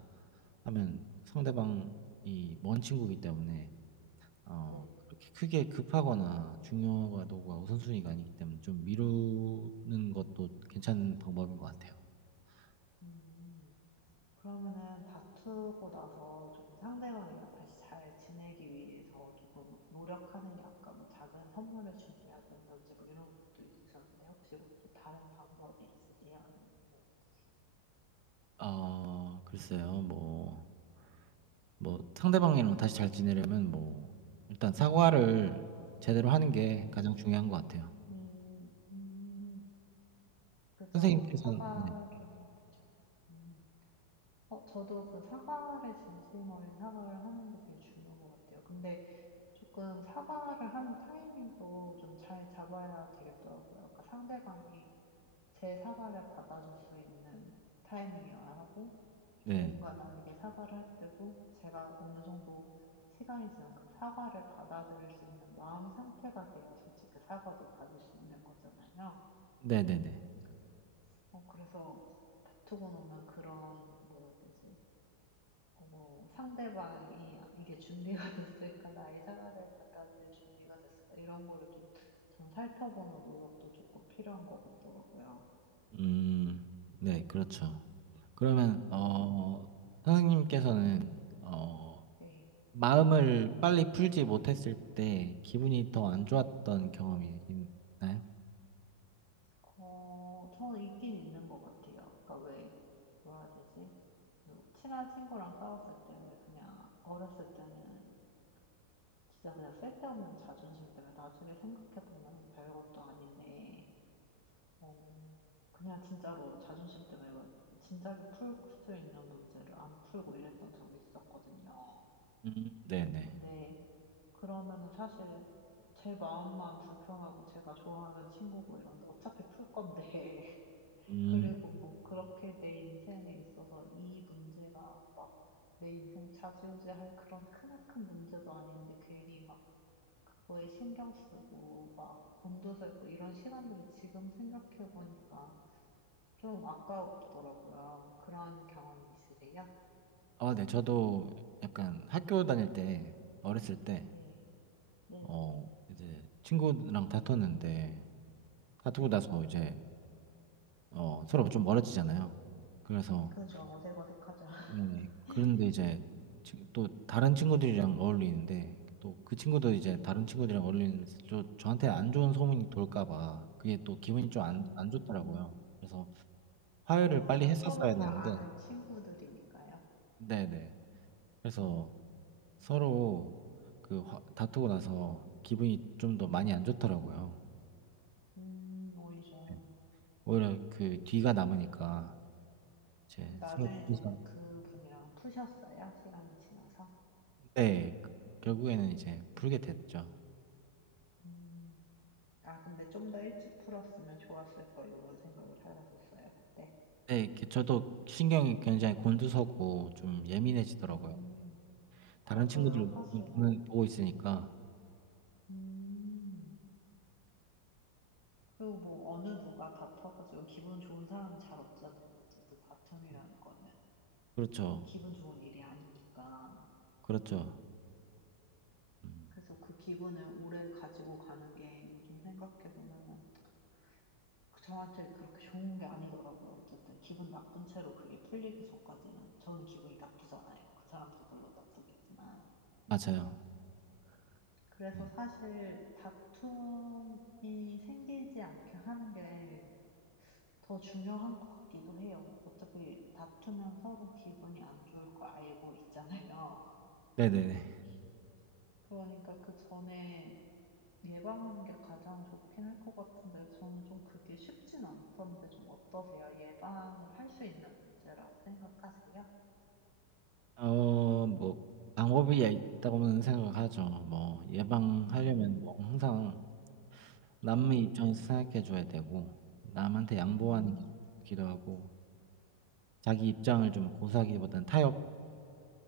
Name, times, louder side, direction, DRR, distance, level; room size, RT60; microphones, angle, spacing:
voice 1, 0.7-1.0 1.3-1.9 2.3-3.7 4.5-4.8 5.3-10.5 10.7-11.9 28.6-30.6 31.8-34.1 34.6-35.6 36.0-37.9 40.9-41.9 59.5-59.8 69.6-70.2 85.9-86.7 87.0-87.8 88.4-89.7 90.0-91.1 91.4-92.0 92.7-97.7 98.0-98.2 122.4-123.4 131.1-131.5 150.4-151.3 151.7-153.1 153.4-154.0 155.3-155.7 156.0-158.0 158.8-159.8 160.9-162.3 162.9-163.3 164.7-165.1 165.4-166.0 166.5-168.7 169.0-175.5 175.9-176.1 176.9-178.4 180.2-180.7 181.4-181.9 182.6-183.3 183.9-187.4 190.3-192.1 193.2-194.2 197.6-197.9 198.4-200.1 207.1-211.2 212.3-214.5 224.4-224.8 227.1-227.6 229.0-229.3 242.9-243.4 244.9-245.0 257.2-257.8 270.6-271.5 272.0-276.4 276.9-277.1 277.4-279.3 279.7-280.8 281.3-281.9 283.0-285.1, right 10 dB, 65° right, 13 dB, 1.2 m, -33 dB
voice 2, 4.7-5.0 13.0-13.7 14.4-24.7 24.9-25.9 26.2-27.0 27.3-27.4 36.8-37.0 38.1-39.6 40.8-42.5 43.3-43.6 44.5-49.3 49.5-54.9 55.5-57.5 57.8-58.9 59.5-62.7 63.1-69.2 71.3-72.0 72.4-74.8 75.8-85.5 89.0-89.5 92.2-92.5 99.8-102.7 103.2-104.0 104.4-108.1 109.3-113.8 114.8-115.4 115.7-117.5 117.8-122.0 123.3-123.8 124.4-125.5 125.9-130.6 131.0-135.3 135.8-139.6 140.3-145.6 146.4-149.7 154.1-154.5 155.1-155.5 159.0-159.2 163.3-164.8 165.3-165.5 169.8-170.2 174.5-175.5 177.2-179.8 181.6-182.2 186.3-186.5 188.4-189.7 193.2-196.9 201.2-201.8 202.4-206.3 206.6-206.7 210.9-211.6 212.3-213.4 215.5-216.6 218.6-222.2 222.6-223.8 224.8-226.7 229.3-233.2 233.7-234.0 234.5-241.8 242.1-242.5 244.7-249.7 250.2-256.8 257.8-258.0 258.9-260.4 261.0-269.3 275.1-275.6 277.5-277.9 280.4-281.0, left 1 dB, 15° left, 0 dB, 1.2 m, -48 dB
28.5 x 17.5 x 8.6 m, 2.9 s
omnidirectional pair, 2.0 m